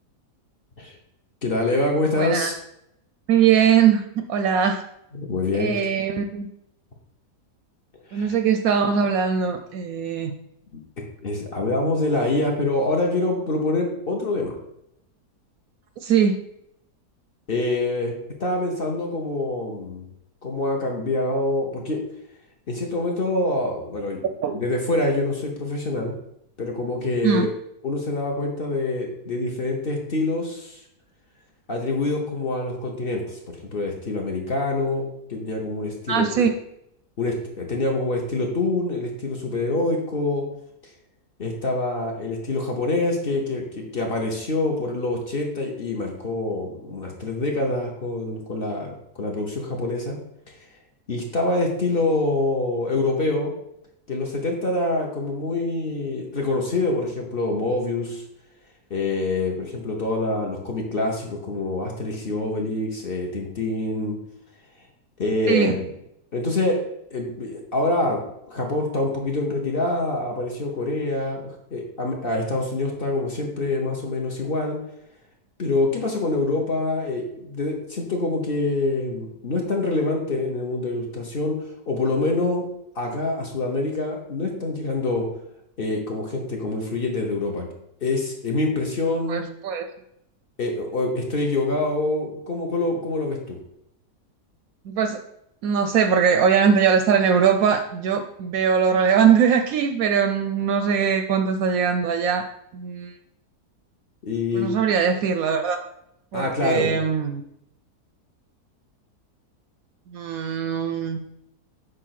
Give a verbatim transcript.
¿Qué tal, Eva? ¿Cómo Buenas. estás? Muy bien, hola. Muy bien. Eh, pues no sé qué estábamos hablando. Eh, Es- hablamos de la I A, pero ahora quiero proponer otro tema. sí, Eh, estaba pensando cómo, cómo ha cambiado, porque en cierto momento, bueno, desde fuera yo no soy profesional, pero como mm, que uno se daba cuenta de, de diferentes estilos atribuidos como a los continentes. Por ejemplo, el estilo americano, que tenía como un ah, estilo, sí, un est- tenía como estilo toon, el estilo superheroico. Estaba el estilo japonés que, que, que- que apareció por los ochenta y marcó unas tres décadas con, con la, con la producción japonesa. Y estaba el estilo europeo, que en los setenta era como muy reconocido, por ejemplo, Mobius, eh, por ejemplo, todos la- los cómics clásicos como Asterix y Obelix, eh, Tintín. Eh, sí, entonces, eh, ahora Japón está un poquito en retirada, apareció Corea, eh, a, a Estados Unidos está como siempre más o menos igual, pero ¿qué pasa con Europa? Eh, de- siento como que no es tan relevante en el mundo de la ilustración, o por lo menos acá a Sudamérica no están llegando eh, como gente, como influyentes de Europa. Es, es mi impresión, pues, pues. eh, o estoy equivocado, ¿cómo, cómo lo cómo lo ves tú? Pues no sé, porque obviamente yo al estar en Europa, yo veo lo relevante de aquí, pero no sé cuánto está llegando allá. Mm, Pues no Y, sabría decir, la verdad, ah, porque claro. mm,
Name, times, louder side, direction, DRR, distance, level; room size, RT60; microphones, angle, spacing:
voice 1, 1.4-2.5 5.1-5.7 8.1-8.3 10.7-10.8 11.2-14.6 17.5-18.1 18.4-20.0 20.4-22.0 22.7-24.2 24.5-26.1 26.6-27.5 27.8-30.8 31.7-36.4 37.2-40.5 41.4-50.2 51.1-53.5 54.1-58.2 58.9-64.2 65.2-65.9 66.3-66.8 67.1-68.2 68.5-74.8 75.6-81.6 81.9-82.7 82.9-85.3 85.8-87.7 88.0-89.4 90.6-93.6 104.2-104.7 106.3-107.0, left 2 dB, 40° left, 0 dB, 1.0 m, -25 dB
voice 2, 2.2-2.5 3.3-4.0 4.3-4.8 5.5-6.5 8.1-10.3 16.0-16.4 24.4-24.6 27.2-27.5 36.1-36.5 65.5-65.7 89.3-89.9 94.9-95.2 95.6-102.5 102.7-103.1 104.5-105.8 106.3-107.4 110.1-111.2, right 7 dB, 70° right, 7 dB, 0.9 m, -21 dB
7.7 x 2.6 x 5.8 m, 0.77 s
omnidirectional pair, 1.7 m